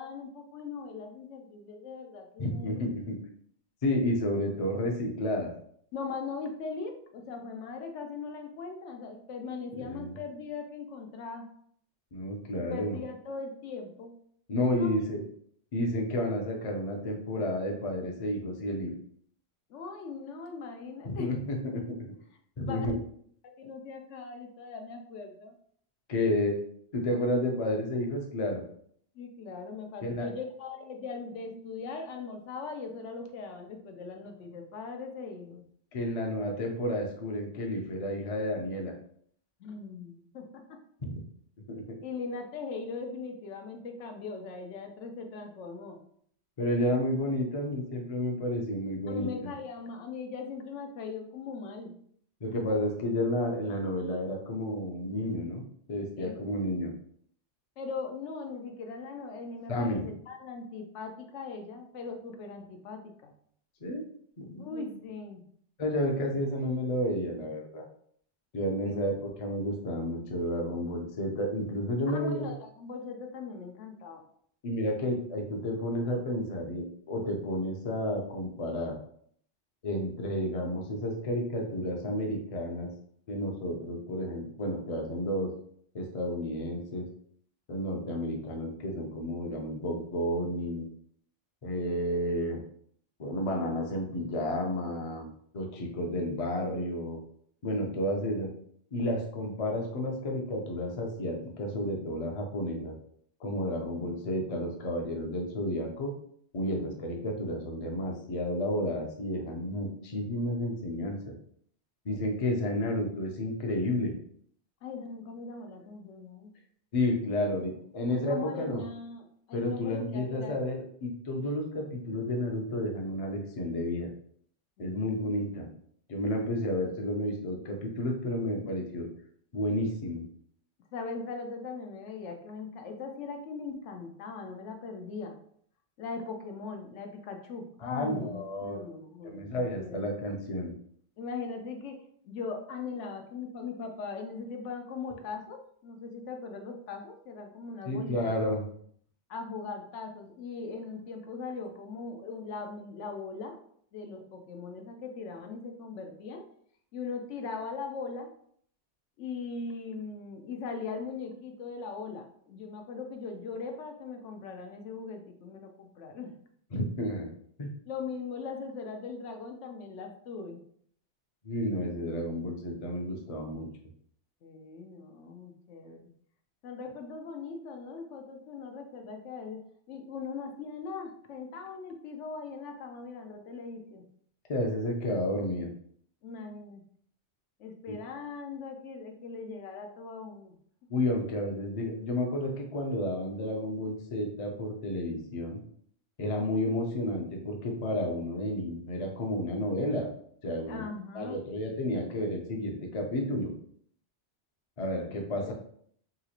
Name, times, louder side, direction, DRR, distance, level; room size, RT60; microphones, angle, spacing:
voice 1, 0.0-2.8 5.9-11.5 12.5-14.1 14.7-15.0 19.7-21.3 22.7-23.0 23.4-25.5 29.2-35.6 39.6-40.8 42.0-46.0 49.1-52.0 56.2-56.4 57.8-63.3 64.6-65.4 68.8-69.0 72.1-74.2 114.8-116.5 118.3-120.5 124.8-125.3 130.9-135.4 136.0-140.1 141.2-148.3 149.3-153.6 153.9-156.5 156.9-158.3 159.2-166.4 167.9-170.6 174.4-176.0 176.6-184.0 186.2-186.8 187.6-190.6 200.7-201.4 205.4-205.5, left 4 dB, 85° left, 4 dB, 0.9 m, -40 dB
voice 2, 2.4-3.2 3.8-5.5 9.7-10.2 12.1-13.0 14.5-15.2 15.7-18.9 21.0-21.8 22.6-22.9 26.1-26.5 26.9-28.6 30.0-30.3 35.9-38.9 41.0-41.2 41.7-41.8 46.6-49.5 52.4-55.6 55.9-56.9 59.7-60.1 63.8-64.0 64.4-64.8 65.8-67.8 68.5-72.5 74.6-79.0 79.8-82.9 83.3-85.5 85.9-87.1 87.7-90.9 91.6-92.6 93.2-97.2 97.6-98.5 98.9-102.9 103.4-106.1 106.5-111.3 112.0-114.1 116.9-118.8 119.5-124.1 124.8-125.7 126.1-129.1 129.5-130.2 137.8-138.8 139.2-140.7 147.8-148.6 166.7-167.3 167.6-167.7 171.4-173.7 184.5-185.7 187.9-188.0 190.9-195.6 196.2-200.1 200.4-200.9 201.1-203.5 204.8-205.5, left 1 dB, 40° left, 1 dB, 0.6 m, -31 dB
3.8 x 2.4 x 2.9 m, 0.62 s
omnidirectional pair, 1.2 m